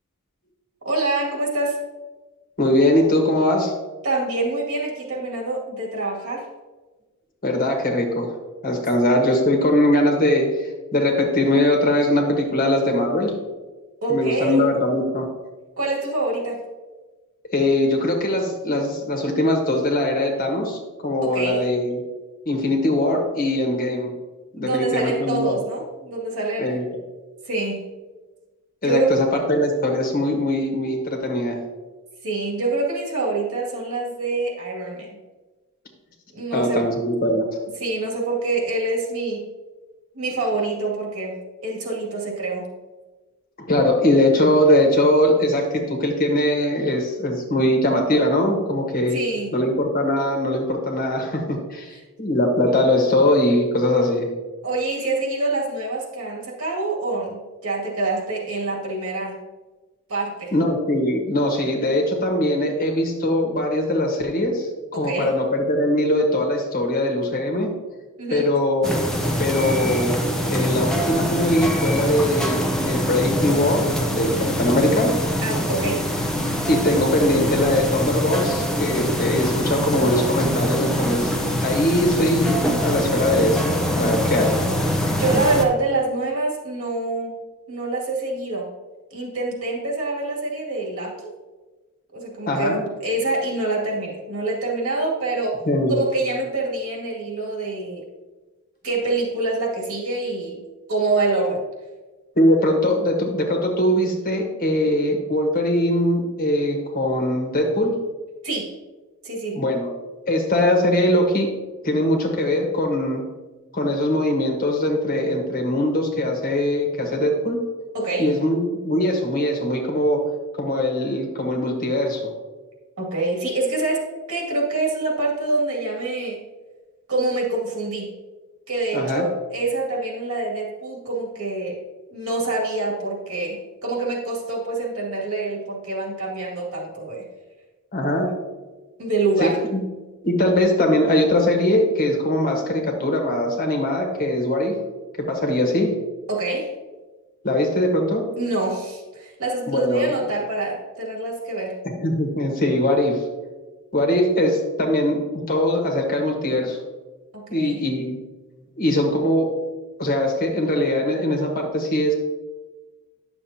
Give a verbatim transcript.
Hola, ¿cómo estás? Muy bien, ¿y tú cómo vas? También muy bien aquí terminando de trabajar. ¿Verdad? Qué rico. A descansar. Yo estoy con ganas de, de repetirme otra vez una película de las de Marvel, que me Ok, gustan la verdad mucho. ¿cuál es tu favorita? Eh, yo creo que las, las, las últimas dos de la era de Thanos, Ok, como la de Infinity War y Endgame, donde definitivamente salen son las- todos, ¿no? Donde salen... eh, Sí, exacto, yo esa parte de la historia es muy, muy, muy entretenida. sí, yo creo que mis favoritas son las de Iron Man. No Ah, sé, también son muy buenas. sí, no sé por qué él es mi, mi favorito, porque él solito se creó. Claro, y de hecho, de hecho, esa actitud que él tiene es, es muy llamativa, ¿no? Como que no Sí, le importa nada, no le importa nada, y la plata lo es todo y cosas así. oye, ¿y si has seguido las nuevas que han sacado o ya te quedaste en la primera parte? No, sí, no, sí, de hecho también he, he visto varias de las series, Ok, como para no perder el hilo de toda la historia del U C M, ujú, pero, pero eh, la última que vi fue la de eh, Brave New World, de Capitán América. ah, ok. Y tengo pendiente la de Thunderbolts, que he escuchado como buenos comentarios, entonces ahí estoy a la espera de eso, a ver qué hay. Yo la verdad de las nuevas no, no las he seguido. Intenté empezar a ver la serie de Lucky, o sea, como que Ajá. esa y no la terminé. No la he terminado, pero como que ya me perdí en el hilo de qué película es la que sigue y cómo va el orden. Y de pronto, de, tu- de pronto tú viste eh, Wolverine eh, con Deadpool. Sí, sí, sí. Bueno, esta serie de Loki tiene mucho que ver con, con esos movimientos entre, entre mundos que hace, que hace Deadpool. Ok, Y es muy, muy eso, muy eso, muy como, como el, como el multiverso. ok. Sí, es que sabes que creo que esa es la parte donde ya me, como me confundí. Que de Ajá. hecho, esa también en la de Deadpool, como que no sabía por qué. Como que me costó pues entenderle el por qué van cambiando tanto de, Ajá. de Sí, lugar. y, y tal vez también hay otra serie que es como más caricatura, más animada, que es What If. ¿Qué pasaría si? Ok, ¿La viste de pronto? no. Las, las voy a Bueno, anotar para tenerlas que ver. sí, What If. What If es también todo acerca del multiverso. Ok, Y, y, y son como, o sea, es que en realidad en, en esa parte sí es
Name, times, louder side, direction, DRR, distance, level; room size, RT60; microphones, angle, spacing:
voice 1, 0.8-1.8 4.0-6.5 14.0-14.6 15.8-16.6 21.2-21.6 24.6-26.9 27.4-27.9 28.8-29.2 32.2-35.2 36.3-36.8 37.8-39.4 40.1-42.7 49.1-49.6 54.6-57.4 57.6-59.4 60.1-60.5 64.9-65.3 68.2-68.5 75.4-76.1 84.0-84.2 85.1-87.4 87.7-88.7 89.1-91.3 92.1-95.6 95.9-98.1 98.8-100.6 100.9-101.6 108.4-108.7 109.2-109.6 117.9-118.3 123.0-126.4 127.1-128.1 128.7-131.8 132.1-137.2 139.0-139.6 146.3-146.7 148.4-151.8 157.3-157.8, right 2 dB, 75° right, -2 dB, 2.4 m, -25 dB
voice 2, 2.6-3.7 7.4-8.4 8.6-13.3 14.1-15.3 17.5-22.0 22.4-24.1 24.5-25.6 26.6-26.8 28.8-31.6 36.5-37.5 43.6-49.2 49.5-54.3 60.5-67.7 68.3-69.1 69.4-70.2 70.4-73.9 74.1-75.1 76.7-83.7 84.0-84.5 92.5-92.8 95.6-96.0 102.3-108.0 109.5-109.9 110.3-111.5 111.8-113.3 113.7-117.6 118.2-120.2 120.6-122.3 128.9-129.3 137.9-138.4 139.4-139.8 140.2-144.8 145.2-145.9 147.4-148.2 149.7-150.2 151.8-153.2 153.9-156.8 157.5-158.2 158.8-159.6 160.0-162.1, left 1 dB, 40° left, 2 dB, 1.4 m, -21 dB
sound 1, 68.8-85.6, equal, 5° left, 0.8 m, -24 dB
10.5 x 6.8 x 2.8 m, 1.2 s
head